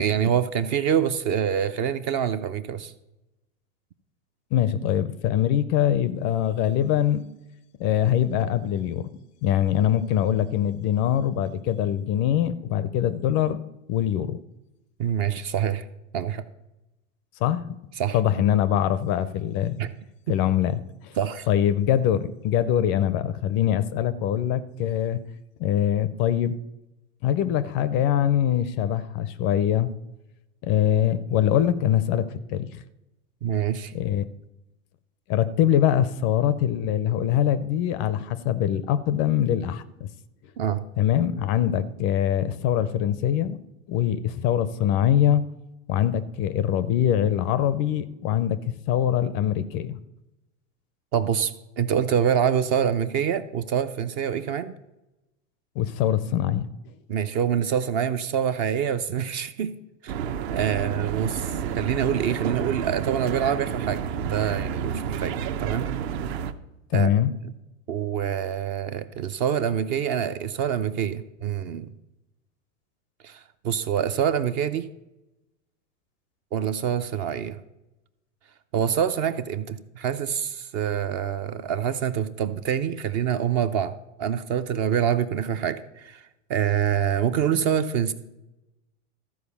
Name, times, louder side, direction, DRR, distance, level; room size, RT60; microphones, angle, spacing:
voice 1, 0.0-2.9 15.0-15.8 16.1-16.4 18.0-18.2 19.8-19.9 21.2-21.5 33.4-33.9 40.6-40.8 51.1-54.7 57.1-59.7 60.0-60.1 60.5-65.9 66.9-67.1 67.9-71.9 73.2-74.9 76.5-77.6 78.7-86.2 86.5-88.1, right 8 dB, 30° right, 12 dB, 0.4 m, -26 dB
voice 2, 4.5-7.2 7.8-9.1 9.4-13.6 13.9-14.4 17.4-17.7 18.1-19.8 20.3-21.2 21.5-25.2 25.6-26.5 27.2-29.9 30.6-32.8 33.9-34.2 35.3-40.1 41.0-43.6 43.9-45.4 45.9-50.0 55.8-56.7 66.9-67.3, left 10 dB, 30° left, 15 dB, 0.4 m, -23 dB
sound 1, 60.1-66.5, right 8 dB, 50° right, 0.8 m, -30 dB
13.5 x 4.7 x 7.0 m, 0.93 s
hypercardioid pair, 125°, 40 cm